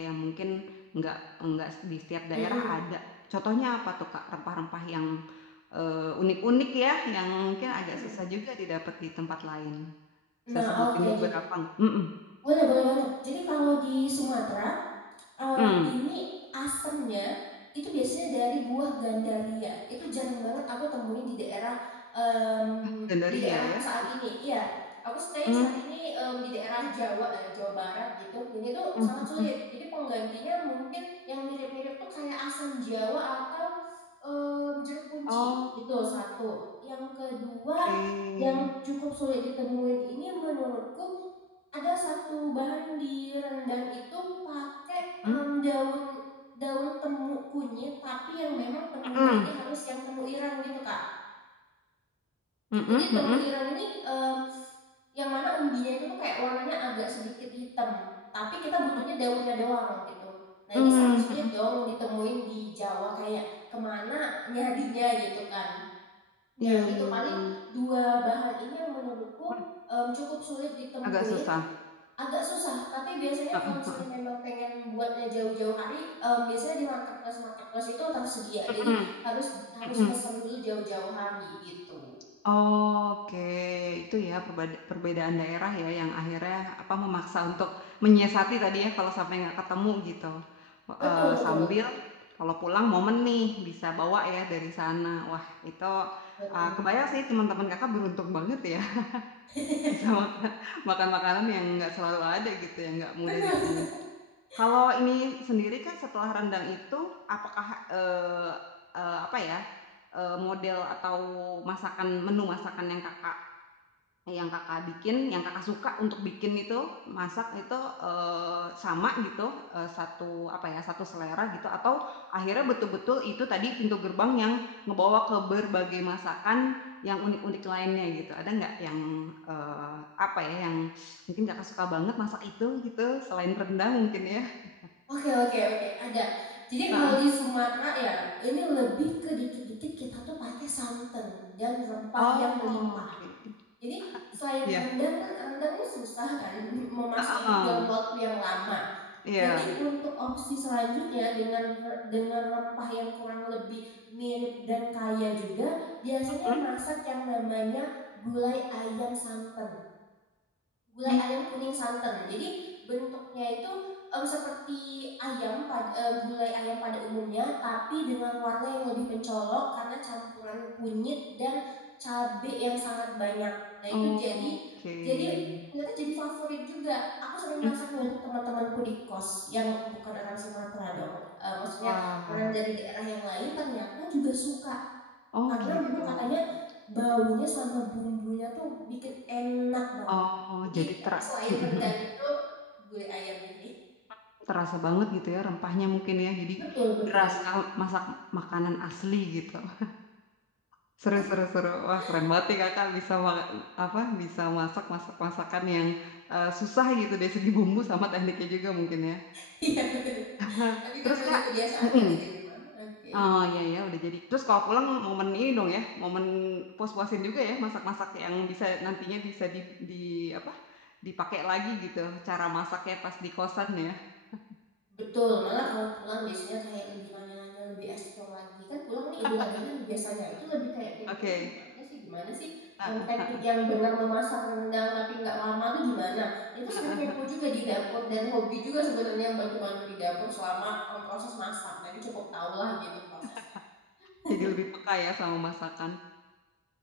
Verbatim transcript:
yang mungkin nggak nggak di setiap daerah Mhm. ada. Contohnya apa tuh, Kak, rempah-rempah yang, eee, unik-unik ya, yang mungkin agak Mhm. susah juga didapat di tempat lain? Bisa Nah, sebutin oke jad beberapa nggak? Mhm. boleh boleh banget. Jadi kalau di Sumatera, eee, Mmm. ini asemnya itu biasanya dari buah gandaria, itu jarang banget aku temuin di daerah, Ah, mmm, di gandaria daerahku ya? saat ini iya, aku stay saat Mmm. ini, mmm, di daerah Jawa lah ya, Jawa Barat gitu, dan itu Mmm, sangat mhm. sulit. Jadi penggantinya mungkin yang mirip-mirip tuh kayak asam jawa atau, mmm, jeruk kunci, itu Oh. satu. Yang kedua, yang Oke. cukup sulit ditemuin ini menurutku ada satu bahan di rendang itu pakai, Mmm. mmm, daun daun temu kunyit, tapi yang memang temunya ini Mhm. harus yang temu ireng gitu, Kak. Jadi Mhm temu mhm. ireng ini, mmm, yang mana umbinya itu tuh kayak warnanya agak sedikit hitam, tapi kita butuhnya daunnya doang gitu. Nah ini sangat Mmm, sulit mhm. dong ditemuin di Jawa, kayak ke mana nyarinya gitu kan. Iya Nah itu iya paling iya. dua bahan ini yang menurutku, Mmm. mmm, cukup sulit Agak ditemuin, susah. agak susah, tapi biasanya Heeh kalau heeh. misalnya memang pengen buatnya jauh-jauh hari, mmm, biasanya di marketplace-marketplace itu tersedia, jadi Mhm, harus harus mhm. mesen dulu jauh-jauh hari gitu. Oke, itu ya perbeda perbedaan daerah ya yang akhirnya apa, memaksa untuk menyiasati tadi ya kalau sampai nggak ketemu gitu. Betul Eee, betul sambil betul. kalau pulang momen nih bisa bawa ya dari sana. Wah itu, eee, Betul. kebayang sih teman-teman Kakak beruntung banget ya, bisa makan makan makanan yang nggak selalu ada gitu, yang nggak mudah Bener. ditemui. Kalau ini sendiri kan setelah rendang itu apakah, eee eee, apa ya, eee, model atau masakan menu masakan yang Kakak yang Kakak bikin, yang Kakak suka untuk bikin itu, masak itu, eee, sama gitu, eee, satu apa ya, satu selera gitu atau akhirnya betul-betul itu tadi pintu gerbang yang ngebawa ke berbagai masakan yang unik-unik lainnya gitu, ada nggak yang, eee, apa ya, yang mungkin Kakak suka banget masak itu gitu, selain rendang mungkin ya? Oke oke oke, ada. Jadi kalau Heeh. di Sumatera ya, ini lebih ke dikit-dikit kita tuh pakai santen dan rempah yang Oh, melimpah. oke. Jadi selain Iya. rendang kan rendangnya susah kan memasaknya itu dalam Heeh. waktu yang lama. Jadi Iya. untuk opsi selanjutnya dengan re dengan rempah yang kurang lebih mirip dan kaya juga, biasanya Mhm. masak yang namanya gulai ayam santen. Gulai ayam Mmm. kuning santen. Jadi bentuknya itu, mmm, seperti ayam pad eee, gulai ayam pada umumnya, tapi dengan warna yang lebih mencolok karena campuran kunyit dan cabe yang sangat banyak. Nah itu jadi Oke. jadi ternyata jadi favorit juga. Aku sering masak nih Mmm. untuk teman-temanku di kos yang bukan orang Sumatera dong, eee, maksudnya orang Wah. dari daerah yang lain ternyata juga suka. Oh Karena memang gitu. katanya baunya sama bumbunya tuh bikin enak banget. Oh Jadi jadi ter selain mhm mhm. rendang itu, gulai ayam ini. Mmm, terasa banget gitu ya rempahnya mungkin ya, jadi Betul berasa betul. masak makanan asli gitu. Seru seru seru. Wah keren banget nih Kakak bisa ma apa, bisa masak masak-masakan yang, eee, susah gitu dari segi bumbu sama tekniknya juga mungkin ya. Iya betul. Tapi Terus karena udah Kak kebiasaan kali mhm. di rumah, oke. Oh iya ya udah jadi terus kalau pulang momen ini dong ya, momen puas-puasin juga ya masak-masak yang bisa nantinya bisa di di apa, dipakai lagi gitu cara masaknya pas di kosan ya. Betul, malah kalau pulang biasanya kayak lebih nanya-nanya, lebih explore lagi. Kan pulang nih Idul Adha nih biasanya, itu lebih kayak kira-kira Oke. gimana sih gimana sih, mmm, Heeh teknik heeh. yang benar memasak rendang tapi nggak lama tuh gimana. Itu sering Heeh kepo heeh. juga di dapur dan hobi juga sebenarnya bantu-bantu di dapur selama, mmm, proses masak. Jadi cukup tahulah gitu prosesnya. Jadi lebih peka ya sama masakan.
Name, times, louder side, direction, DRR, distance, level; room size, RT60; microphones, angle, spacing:
voice 1, 0.0-3.0 3.3-9.9 10.5-12.1 15.6-15.9 23.1-23.8 25.5-25.8 28.9-29.1 29.4-29.5 35.3-36.2 37.9-38.7 45.2-45.4 49.1-49.5 52.7-53.4 59.0-59.1 60.7-61.5 66.6-67.6 69.5-69.6 71.0-71.7 73.5-74.1 78.9-79.1 79.8-80.1 82.4-91.9 92.4-99.2 100.0-103.9 104.6-108.6 108.9-109.6 110.1-113.4 114.3-126.8 127.0-134.6 136.9-137.2 142.2-143.5 144.0-144.1 144.6-144.8 147.2-147.9 149.2-149.7 156.5-156.6 161.1-161.2 173.9-174.6 174.8-175.4 177.6-177.7 181.8-182.5 185.3-186.3 190.1-191.9 194.5-196.6 197.1-198.1 198.3-199.9 201.0-209.2 210.4-211.4 211.8-212.2 213.1-224.0 231.1-231.5 232.8-233.4 236.7-237.2 243.2-243.3 244.3-246.0, left 6 dB, 60° left, 6 dB, 0.3 m, -30 dB
voice 2, 2.3-2.7 7.7-8.2 10.5-11.3 12.4-14.8 15.4-16.3 16.5-17.4 17.7-24.7 25.0-33.7 34.2-35.5 35.9-37.9 38.4-41.1 41.7-46.2 46.5-51.0 52.8-54.6 55.1-58.1 58.3-60.4 60.7-63.4 63.7-65.8 66.6-67.4 67.7-69.6 69.9-71.6 72.2-78.9 79.2-82.3 91.0-91.7 96.4-97.0 99.5-100.0 103.2-104.0 104.5-104.6 135.1-143.2 143.8-144.1 144.3-148.9 149.4-159.8 160.9-163.8 164.1-173.5 173.8-174.5 175.0-175.3 175.7-184.8 185.5-186.5 186.9-190.2 190.7-192.4 192.8-193.7 196.6-197.3 201.9-202.2 209.3-210.2 210.5-213.2 224.9-231.6 231.9-232.5 232.8-243.4 244.0-244.3, equal, 30° left, -4 dB, 2.4 m, -32 dB
12.5 x 6.4 x 2.5 m, 1.2 s
head